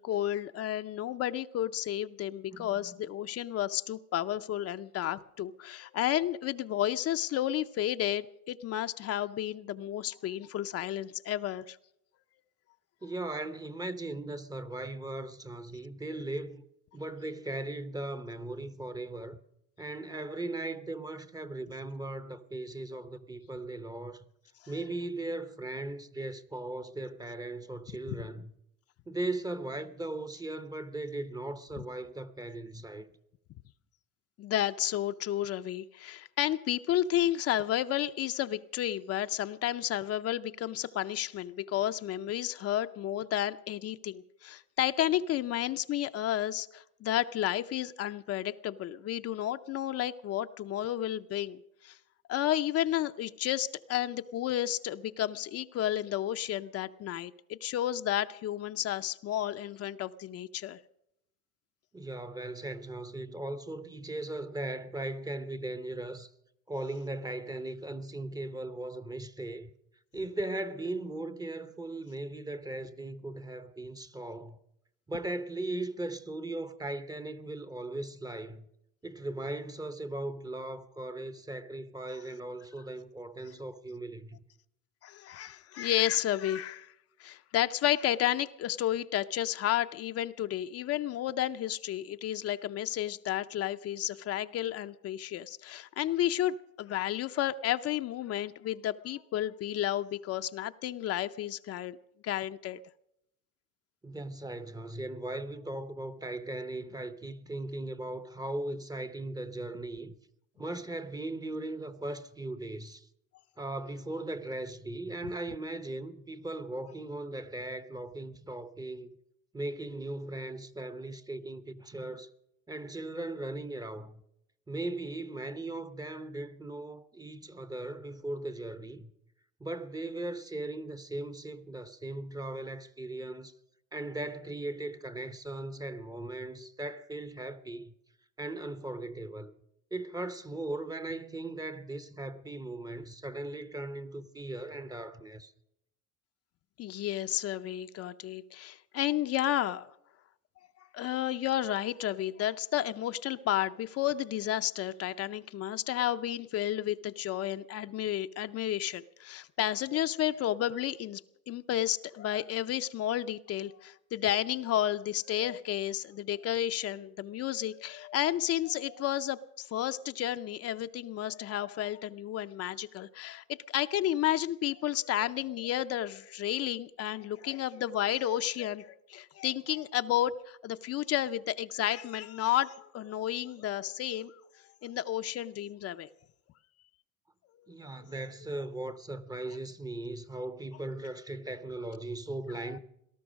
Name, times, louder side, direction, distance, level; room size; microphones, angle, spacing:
voice 1, 0.0-11.8 34.4-52.0 52.3-60.8 85.0-86.9 87.2-102.0 102.2-102.8 146.8-149.9 150.9-161.2 161.5-184.3 184.8-186.1, left 12 dB, 55° left, 0.6 m, -32 dB
voice 2, 2.5-3.0 13.0-16.6 16.9-19.4 19.8-24.2 24.7-28.5 29.1-33.1 61.9-66.3 66.7-69.7 70.1-74.6 75.1-78.7 79.0-84.4 104.0-110.2 110.6-113.1 113.6-119.1 119.5-122.3 122.7-124.2 124.7-129.1 129.6-133.5 133.9-137.9 138.4-139.5 139.9-145.5 187.7-192.8, right 2 dB, 15° right, 0.8 m, -38 dB
18.0 x 12.5 x 6.3 m
cardioid pair, 125°, 30 cm